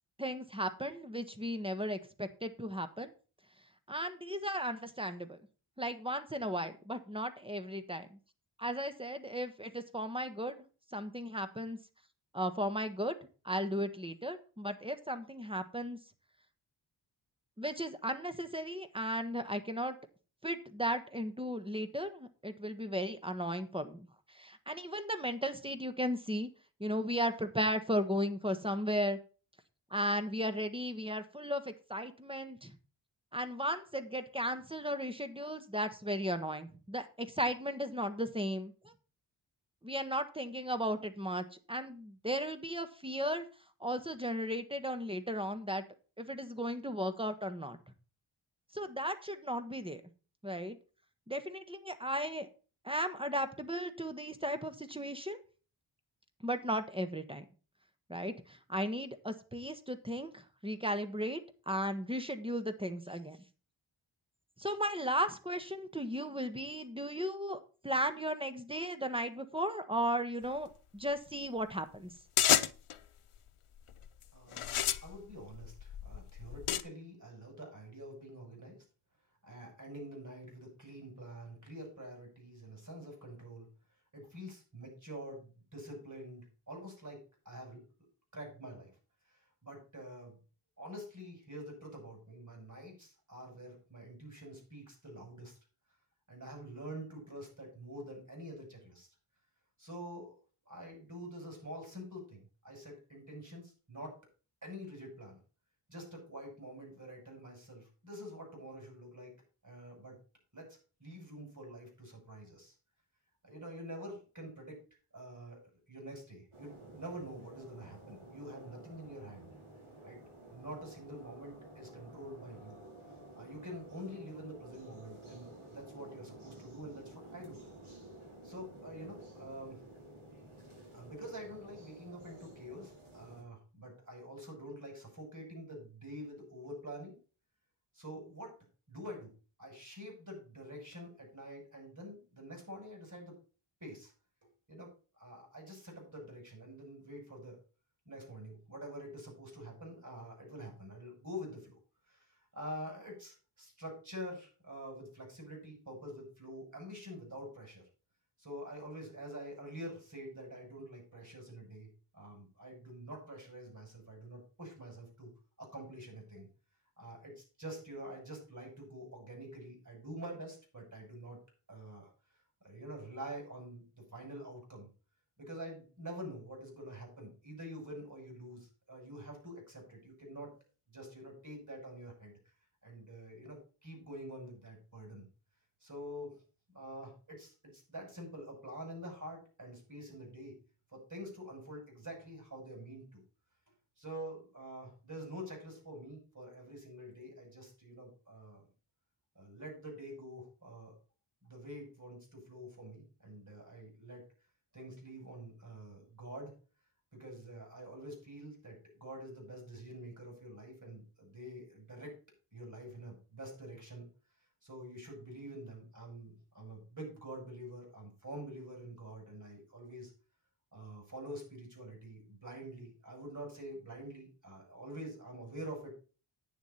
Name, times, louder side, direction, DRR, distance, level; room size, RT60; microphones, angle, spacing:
voice 1, 0.2-3.1 3.9-5.4 5.8-8.2 8.6-10.6 10.9-11.8 12.3-13.1 13.4-16.0 17.6-19.9 20.4-26.5 26.8-29.2 29.9-32.8 33.3-38.9 39.8-43.5 43.8-45.8 46.2-47.8 48.7-50.0 50.4-50.8 51.3-52.5 52.8-55.4 56.4-57.4 58.1-61.4 61.7-63.4 64.6-72.1, equal, 10° right, 10 dB, 1.3 m, -36 dB
sound 1, 72.4-73.0 73.8-74.1 74.5-76.8, left 10 dB, 90° left, 0.7 m, -30 dB
voice 2, 74.3-78.8 79.4-83.7 84.1-87.8 88.3-88.9 89.3-90.4 90.8-95.6 96.3-99.1 99.8-100.4 100.7-104.2 104.6-105.4 105.9-109.4 109.6-110.2 110.5-112.7 113.4-114.8 115.1-115.6 115.9-119.5 120.0-120.2 120.5-122.8 123.4-127.6 128.4-129.8 130.9-137.2 137.9-138.6 138.9-139.3 139.6-143.4 143.8-144.1 144.7-147.6 148.1-151.8 152.1-157.8 158.4-161.9 162.1-165.3 165.6-166.5 167.0-171.4 171.7-172.1 172.6-174.9 175.4-180.5 180.9-182.4 182.8-185.3 185.8-186.4 186.7-190.5 190.9-193.2 194.0-198.6 199.4-201.0 201.4-204.2 204.7-206.5 207.1-212.1 212.5-214.1 214.6-220.1 220.7-225.9, equal, 35° right, 1 dB, 7.0 m, -47 dB
sound 2, 116.5-133.4, right 1 dB, 80° right, 5.4 m, -53 dB
9.4 x 7.1 x 5.7 m, 0.36 s
wide cardioid pair, 65°, 50 cm